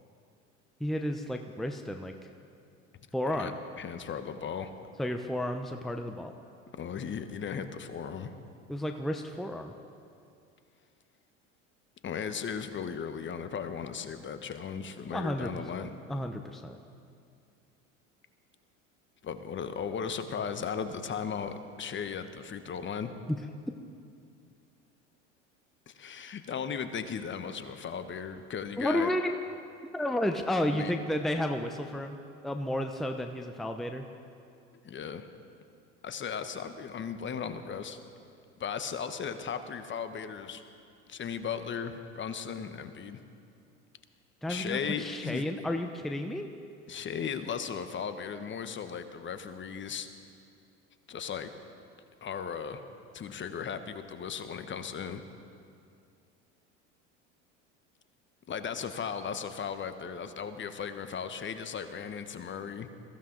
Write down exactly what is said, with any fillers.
He hit his like wrist and like forearm. Hands part of the ball. So your forearm's a part of the ball. Oh, he he didn't hit the forearm. It was like wrist forearm. I mean, it's, it's really early on. They probably want to save that challenge for later down the line. A hundred percent. But what a, oh, what a surprise. Out of the timeout, Shea at the free throw line. I don't even think he's that much of a foul bearer. Cause you what do you mean? That much? Oh, you think that they have a whistle for him? Uh, more so than he's a foul baiter? Yeah. I say, I say, I mean, blame it on the refs. But I say, I'll say the top three foul baiters: Jimmy Butler, Brunson, and Embiid. Shea, Shea in? Are you kidding me? Shea is less of a foul baiter, more so like the referees, just like are uh, too trigger happy with the whistle when it comes to him. Like that's a foul, that's a foul right there. That's, that would be a flagrant foul. Shea just like ran into Murray.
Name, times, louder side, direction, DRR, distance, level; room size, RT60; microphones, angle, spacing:
voice 1, 0.8-2.1 3.1-3.5 5.0-6.3 8.7-9.7 15.1-16.8 28.8-29.3 29.9-32.2 32.4-34.0 44.4-46.5, left 1 dB, ahead, 5 dB, 0.8 m, -32 dB
voice 2, 3.3-4.7 6.8-8.3 12.0-16.0 19.2-23.1 25.9-29.1 30.7-30.9 34.8-35.3 36.0-38.0 38.6-40.6 41.1-43.2 44.5-45.5 46.9-50.1 51.1-51.5 52.2-52.8 53.1-55.2 58.5-62.9, left 7 dB, 30° left, 9 dB, 1.1 m, -36 dB
21.5 x 15.5 x 3.9 m, 2.4 s
hypercardioid pair, 80°, 38 cm